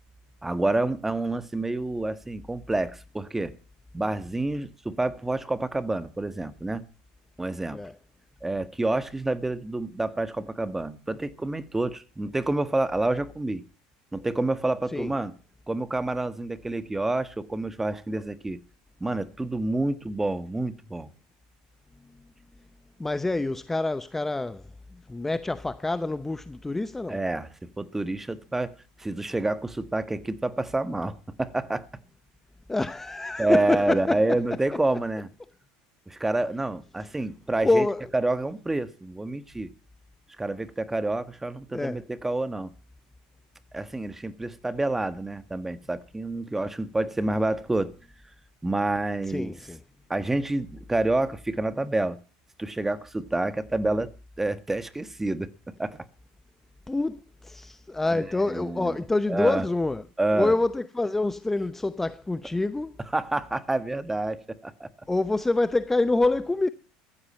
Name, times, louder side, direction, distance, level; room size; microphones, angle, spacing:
voice 1, 0.4-3.5 3.9-6.8 7.4-7.8 8.4-13.6 14.1-15.3 15.7-18.6 19.0-21.1 27.1-27.5 27.8-31.8 33.4-35.3 36.1-37.9 38.1-39.7 40.4-42.7 43.7-47.9 48.6-49.5 50.1-52.2 52.6-54.1 54.4-55.5 55.8-56.0 58.1-58.2 58.5-59.0 59.3-59.6 60.2-60.5 63.1-64.9, right 2 dB, 10° right, 1.5 m, -28 dB
voice 2, 23.0-24.6 25.1-27.2 32.7-34.4 37.6-38.0 41.7-42.0 49.3-49.8 56.9-60.0 60.3-63.0 65.1-66.7, left 2 dB, 10° left, 0.8 m, -26 dB
16.0 x 14.5 x 4.4 m
supercardioid pair, 110°, 3 cm